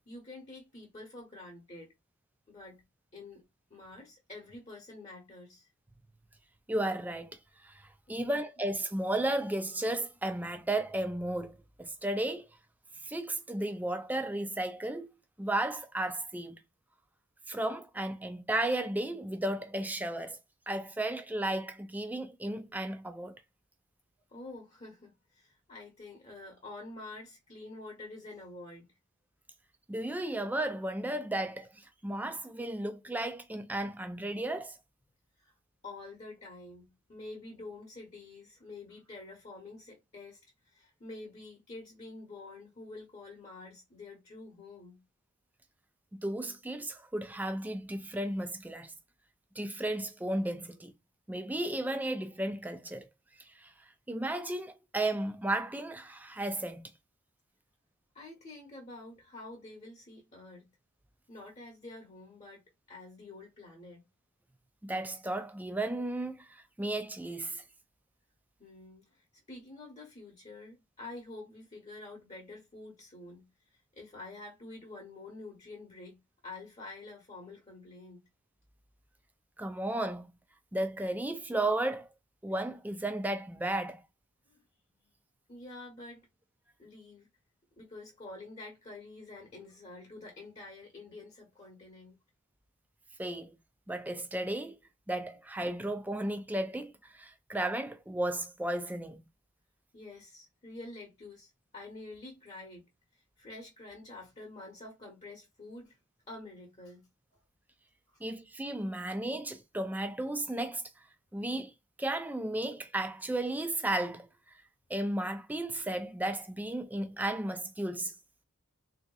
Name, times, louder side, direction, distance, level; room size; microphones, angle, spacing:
voice 1, 0.1-1.9 2.5-2.8 3.1-3.4 3.7-5.7 8.1-8.3 24.3-28.9 35.4-35.5 35.8-45.0 58.1-60.7 61.3-64.0 68.6-73.5 73.7-78.2 84.5-84.6 85.5-86.3 86.8-87.3 87.8-92.2 99.9-102.8 103.1-106.0 106.3-107.0 108.1-108.2, left 2 dB, 30° left, 0.9 m, -48 dB
voice 2, 6.7-12.5 13.0-15.1 15.4-16.6 17.5-20.4 20.7-23.4 29.9-34.8 46.1-48.9 49.6-50.9 51.3-53.1 53.5-53.7 54.1-56.8 64.8-67.6 79.6-80.3 80.7-82.1 82.4-84.0 93.2-93.6 93.9-94.8 95.1-99.2 108.2-110.8 111.3-111.7 112.0-114.3 114.9-118.1, right 1 dB, 5° right, 0.3 m, -34 dB
3.6 x 2.8 x 2.3 m
head